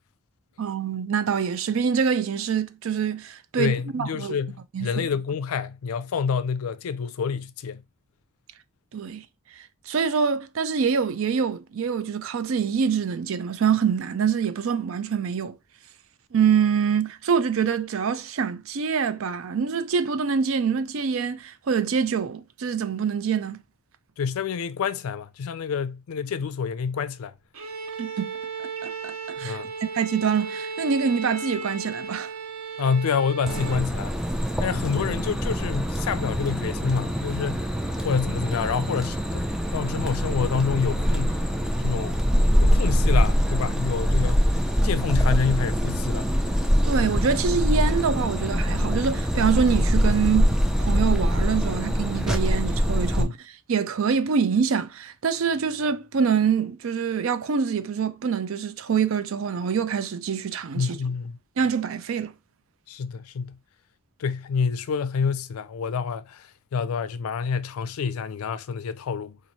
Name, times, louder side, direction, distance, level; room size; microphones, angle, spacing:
voice 1, 0.6-4.4 4.7-5.1 8.9-9.2 9.9-15.6 16.3-23.6 28.0-28.3 28.8-29.1 29.4-32.3 46.9-53.4 53.7-61.0 61.6-62.3, right 6 dB, 65° right, 0.4 m, -25 dB
voice 2, 3.6-7.8 24.2-27.3 29.4-29.7 32.8-34.2 34.6-37.7 38.0-39.5 39.7-41.4 41.8-42.2 42.6-44.4 44.8-46.3 53.2-53.3 60.7-61.4 62.9-63.6 64.2-69.4, left 6 dB, 85° left, 0.4 m, -28 dB
Bowed string instrument, 27.5-33.9, right 4 dB, 85° right, 0.8 m, -35 dB
sound 1, 33.5-53.2, equal, 5° right, 0.4 m, -24 dB
3.0 x 2.5 x 4.0 m
head